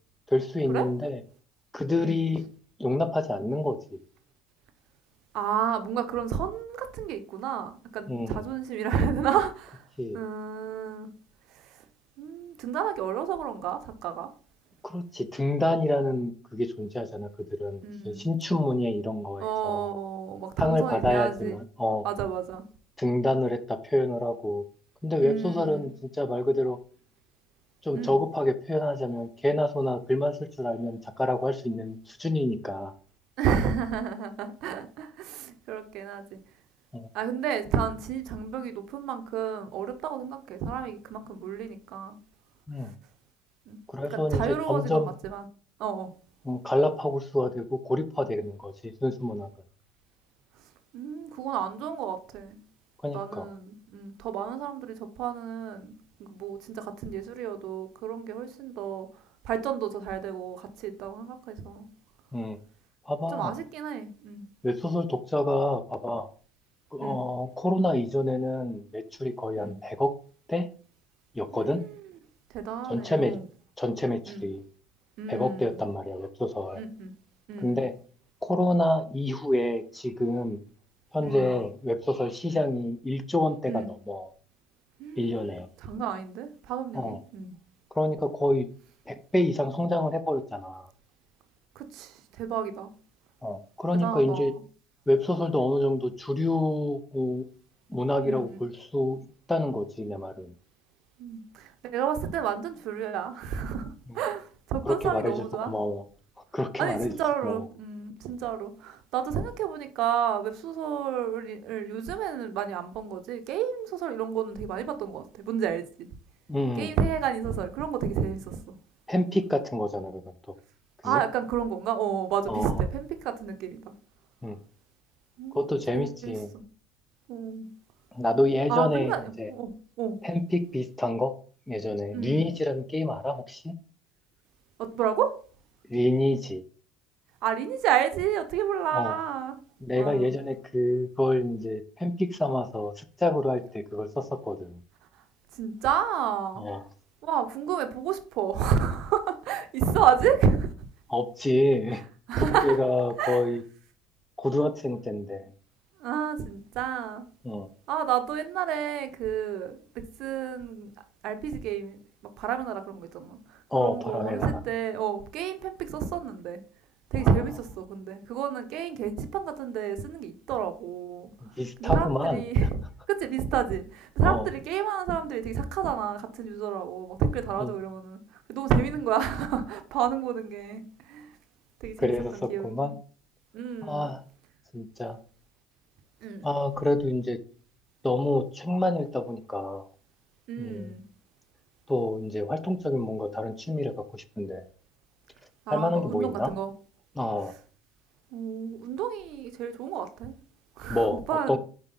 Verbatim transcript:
될 수 그래? 있는데 그들이 용납하지 않는 거지. 아, 뭔가 그런 선 같은 게 있구나. 약간 음, 자존심이라 해야 되나? 그치. 음, 음, 등단하기 어려서 그런가, 작가가? 그렇지. 등단이라는 그게 존재하잖아. 그들은 무슨 음, 신춘문예 이런 거에서 어, 막 상을 당선이 돼야지. 받아야지만, 어, 맞아, 맞아. 등단을 했다 표현을 하고. 근데 웹소설은 음, 진짜 말 그대로 좀 음, 저급하게 표현하자면 개나 소나 글만 쓸 줄 알면 작가라고 할 수 있는 수준이니까. 그렇긴 하지. 어, 아, 근데 난 진입 장벽이 높은 만큼 어렵다고 생각해. 사람이 그만큼 몰리니까. 음. 음, 그러니까 그래서 이제 자유로워진 건 점점 맞지만, 어, 어. 음, 갈라파고스화되고 고립화되는 거지, 순수문학은. 음, 그건 안 좋은 것 같아. 나는 그러니까, 음, 더 많은 사람들이 접하는 뭐 진짜 같은 예술이어도 그런 게 훨씬 더 발전도 더 잘 되고 가치 있다고 생각해서 음, 좀 봐봐. 아쉽긴 해. 음, 웹소설 독자가, 봐봐. 음, 어, 코로나 이전에는 매출이 거의 한 음. 백억대였거든? 대단하네. 전체 매, 어, 전체 음, 매출이 음, 백억대였단 음, 말이야, 웹소설. 음, 음, 음, 근데 코로나 이후에 지금 음, 현재 웹소설 시장이 일조 원대가 음. 넘어, 일 년에. 장난 아닌데? 파급력이? 어, 음. 그러니까 거의 백 배 이상 성장을 해버렸잖아. 그치, 대박이다. 어, 그러니까 대단하다. 이제 웹소설도 어느 정도 주류 어, 음, 문학이라고 볼 음, 수 있다는 거지, 내 말은. 음. 내가 봤을 때 완전 주류야. 음, 그렇게 접근성이 너무 말해줘서 좋아. 고마워. 그렇게 아니 말해줘서 진짜로, 고마워. 음 진짜로. 나도 생각해보니까 웹소설을 요즘에는 많이 안 본 거지. 게임 소설 이런 거는 되게 많이 봤던 것 같아. 뭔지 알지? 게임 음, 세계관인 소설 그런 거 되게 재밌었어. 팬픽 같은 거잖아, 그건 또. 아, 그지? 약간 그런 건가? 어, 맞아, 비슷해. 어, 팬픽 같은 느낌이다. 음, 음, 그것도 재밌지. 재밌어. 음. 나도 아, 근데 예전에 이제 어, 어, 팬픽 비슷한 거? 예전에 음. 리니지라는 게임 알아, 혹시? 어, 뭐라고? 리니지. 아, 리니지 알지? 어떻게 어, 몰라? 내가 어. 예전에 그걸 이제 팬픽 삼아서 습작으로 할 때 그걸 썼었거든. 진짜? 어, 와, 궁금해. 보고 싶어. 있어 아직? 없지. 그때가 거의 고등학생 때인데. 아, 진짜? 어, 아, 나도 옛날에 그 넥슨 알피지 게임 막 바람의 나라 그런 거 있잖아. 어, 그런 거 바람의 했을 나라. 때 어, 게임 팬픽 썼었는데 되게 아, 재밌었어. 근데 그거는 게임 게시판 같은 데 쓰는 게 있더라고. 근데 비슷하구만. 사람들이 그치 비슷하지. 어, 사람들이 게임하는 사람들이 되게 착하잖아. 같은 유저라고 막 댓글 달아주고 음, 이러면은 너무 재밌는 거야. 반응 보는 게 되게 그래서 재밌었던 기억이. 썼구만. 음, 아, 진짜. 음, 아, 그래도 이제 너무 책만 읽다 보니까, 음, 음. 또 이제 활동적인 뭔가 다른 취미를 갖고 싶은데, 할 아, 만한 게 막 뭐 운동 같은 있나? 거. 어, 어, 운동이 제일 좋은 것 같아. 뭐, 오빠는 어떤,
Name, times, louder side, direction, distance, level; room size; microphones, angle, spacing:
voice 1, 0.3-1.2 1.7-2.5 2.8-4.0 8.1-8.4 10.0-10.2 14.8-17.3 17.6-19.9 20.6-22.0 23.0-24.6 25.0-26.8 27.8-32.9 36.9-37.1 42.7-42.9 43.9-45.1 46.4-49.5 53.0-53.5 62.3-62.6 63.1-63.5 64.6-66.3 66.9-70.2 70.5-70.7 71.3-71.8 72.9-73.4 73.8-74.6 75.3-76.8 77.6-78.0 78.4-80.6 81.1-84.3 85.2-85.7 86.9-87.2 87.9-88.7 89.1-90.9 93.4-94.5 95.1-97.5 97.9-99.2 99.5-100.5 104.1-104.2 104.9-106.0 106.5-107.1 107.4-107.6 116.5-116.9 119.1-120.2 121.0-121.2 122.5-122.8 124.4-124.6 125.5-126.5 128.1-129.5 130.2-131.4 131.7-133.7 135.9-136.6 138.9-139.2 139.8-144.8 146.6-146.8 151.1-152.0 152.4-153.6 154.4-155.5 157.4-157.7 163.7-164.5 167.1-167.3 171.4-172.4 174.2-174.5 177.6-177.7 182.0-183.0 183.8-184.2 184.7-185.2 186.4-187.4 188.0-189.8 190.6-190.9 191.9-194.7 195.7-196.5 197.2-197.5 200.9-201.2 201.5-201.6, left 1 dB, 10° left, 0.6 m, -28 dB
voice 2, 5.3-9.8 10.1-11.1 12.2-14.3 17.8-18.2 19.4-21.6 22.0-22.6 25.2-25.9 27.9-28.2 33.4-36.4 37.1-42.2 42.8-42.9 43.7-43.8 44.1-45.4 45.8-46.1 50.9-52.6 53.1-55.9 56.2-59.1 59.4-61.9 63.3-64.4 67.0-67.2 69.6-69.8 71.5-72.0 72.5-73.4 74.3-74.5 75.2-75.8 76.8-77.1 77.5-77.8 81.2-81.6 82.5-82.6 83.7-83.9 85.0-85.5 85.8-87.5 91.8-92.9 94.0-94.5 98.2-98.4 101.2-105.7 106.8-116.1 116.8-118.8 121.0-123.9 125.4-125.7 125.9-126.6 127.3-127.7 128.7-129.7 130.0-130.2 132.1-132.5 134.8-135.3 137.4-139.6 140.0-140.3 145.6-146.7 147.2-150.7 152.3-152.8 153.2-153.4 156.0-157.2 157.9-160.9 161.2-162.0 162.4-163.4 163.8-166.6 167.1-171.3 171.8-172.8 173.1-178.2 178.5-181.3 181.8-182.9 183.5-184.1 186.2-186.5 190.5-191.0 195.7-196.7 198.3-200.3 200.8-201.6, right 8 dB, 60° right, 0.7 m, -30 dB
5.4 x 4.5 x 3.8 m
hypercardioid pair, 80°, 0 cm